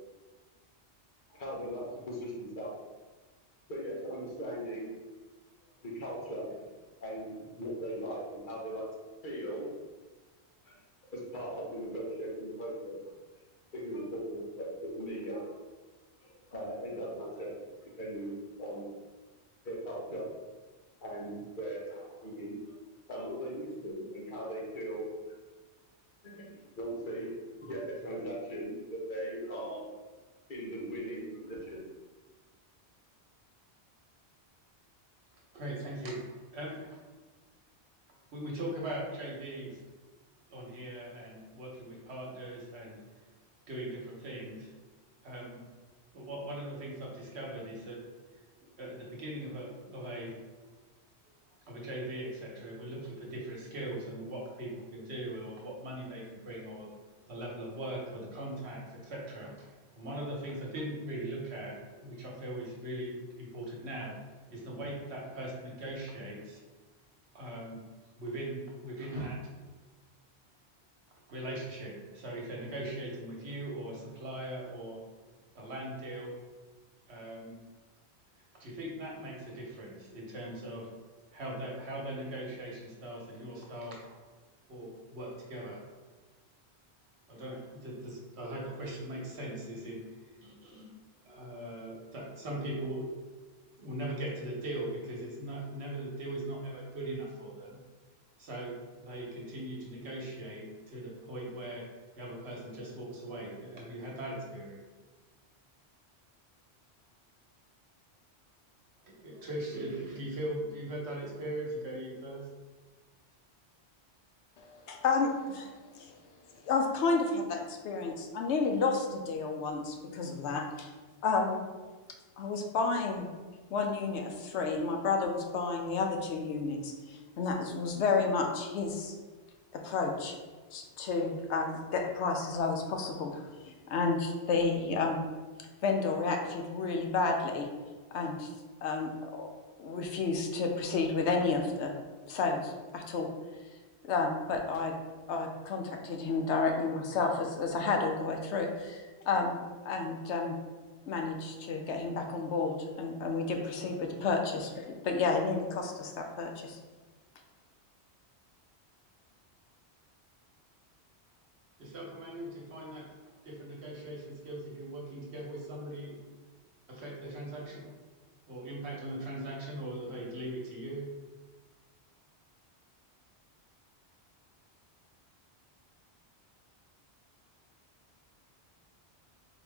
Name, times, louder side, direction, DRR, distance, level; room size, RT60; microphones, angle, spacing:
voice 1, 1.3-2.7 3.7-4.9 5.8-6.7 7.0-8.9 9.2-9.7 10.6-10.8 11.1-13.0 13.7-15.6 16.2-17.5 17.8-18.9 19.6-20.3 21.0-22.6 23.1-25.1 26.2-27.3 27.6-29.9 30.5-31.8, right 1 dB, 50° left, -3 dB, 1.1 m, -39 dB
voice 2, 35.5-36.2 36.5-37.0 38.3-39.8 40.5-43.0 43.7-44.7 45.2-45.6 46.1-48.0 48.8-50.3 51.7-56.9 57.3-64.2 64.5-66.6 67.3-67.8 68.2-69.4 71.1-75.0 75.5-76.3 77.1-77.5 78.5-80.9 81.3-84.0 84.7-85.8 87.3-90.9 91.2-93.1 93.8-97.8 98.4-101.8 102.2-104.8 109.0-112.5 161.8-163.1 163.4-166.3 166.9-167.9 168.5-171.1, right 1 dB, 70° right, -2 dB, 1.3 m, -40 dB
voice 3, 114.6-116.1 116.5-120.9 121.2-121.6 122.4-123.3 123.7-129.2 129.7-130.4 130.7-135.3 135.8-137.7 138.1-138.5 138.8-139.5 139.8-141.9 142.3-143.3 144.1-144.9 145.3-150.6 151.1-156.8, left 4 dB, 85° left, 3 dB, 0.9 m, -31 dB
4.2 x 2.8 x 3.4 m, 1.3 s
omnidirectional pair, 1.1 m